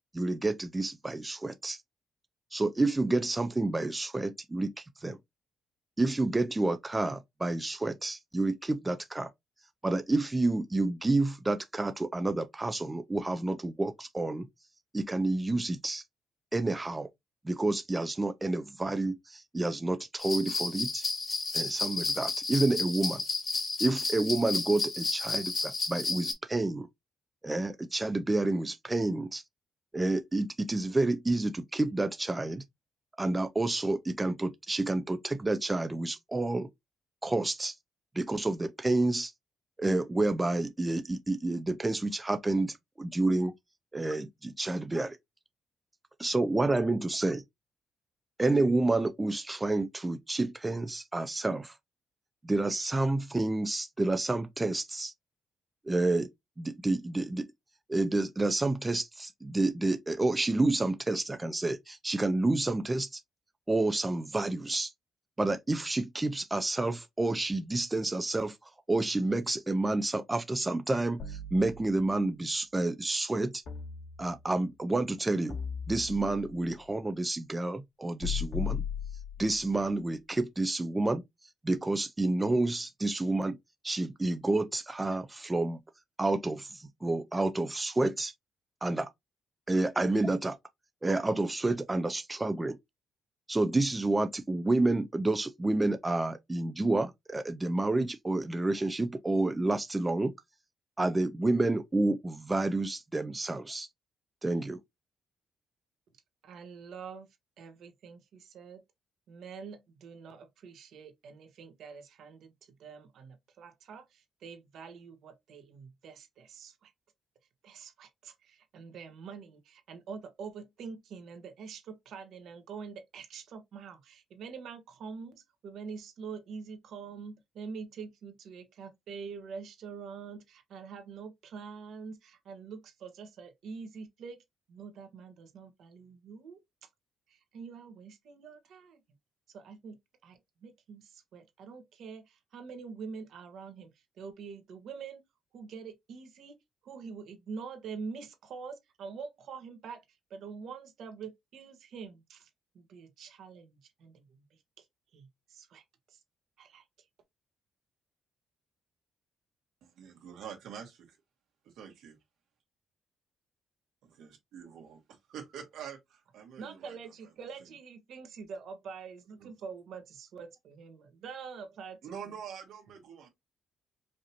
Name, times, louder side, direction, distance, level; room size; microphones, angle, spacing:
voice 1, 0.1-1.8 2.5-5.2 6.0-9.3 9.8-14.5 14.9-16.0 16.5-17.1 17.4-21.0 21.5-23.2 23.8-26.9 27.4-29.4 29.9-32.6 33.2-36.7 37.2-37.7 38.2-39.3 39.8-43.5 43.9-45.2 46.2-47.4 48.4-51.7 52.4-55.1 55.9-56.3 56.6-57.5 57.9-63.2 63.7-64.9 65.4-68.6 68.9-73.6 74.2-75.6 75.9-78.8 79.4-81.2 81.6-83.6 83.8-85.8 86.2-88.3 88.8-89.1 89.7-90.5 91.0-92.8 93.5-100.3 101.0-103.9 104.4-104.8, right 2 dB, 15° right, 0.5 m, -29 dB
sound 1, 20.2-26.3, left 3 dB, 30° left, 1.9 m, -32 dB
sound 2, 71.2-72.3 73.7-74.6 75.5-76.6 78.2-79.6, left 7 dB, 65° left, 2.2 m, -37 dB
voice 2, 106.4-107.3 107.6-108.8 109.3-112.5 112.8-116.9 117.6-134.4 134.7-136.6 137.3-139.0 139.5-143.9 144.2-145.2 145.5-146.6 146.8-150.0 150.3-152.5 152.7-154.4 154.8-154.9 155.1-155.8 156.1-156.2 156.6-156.8 166.6-172.1, right 5 dB, 75° right, 1.2 m, -45 dB
voice 3, 159.8-161.2 161.8-162.1 164.1-167.0 167.2-167.3 167.6-167.7 169.4-169.5 172.0-173.3, right 8 dB, 90° right, 1.7 m, -46 dB
5.0 x 2.7 x 2.9 m
cardioid pair, 115°, 0 cm